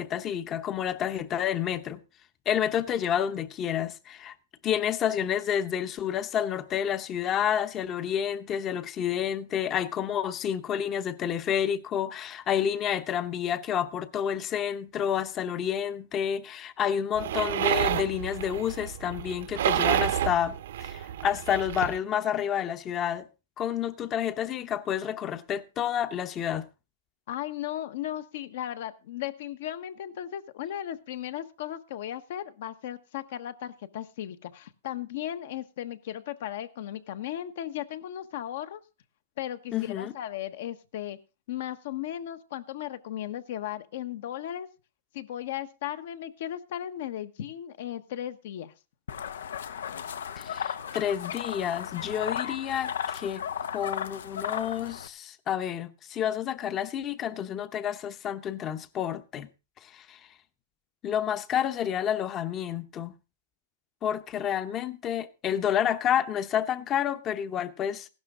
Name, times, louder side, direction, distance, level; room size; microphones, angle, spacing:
voice 1, 0.0-2.0 2.5-4.3 4.6-23.3 23.6-26.7 39.7-40.1 50.4-59.5 59.8-60.2 61.0-63.1 64.0-68.1, left 9 dB, 25° left, 0.9 m, -29 dB
sound 1, 17.1-22.0, right 11 dB, 65° right, 0.9 m, -29 dB
voice 2, 27.3-38.8 39.4-41.2 41.5-44.7 45.1-48.7, left 11 dB, 60° left, 1.2 m, -36 dB
Turkey Noise's, 49.1-55.1, left 8 dB, 85° left, 0.9 m, -35 dB
15.5 x 12.0 x 3.8 m
hypercardioid pair, 155°, 0 cm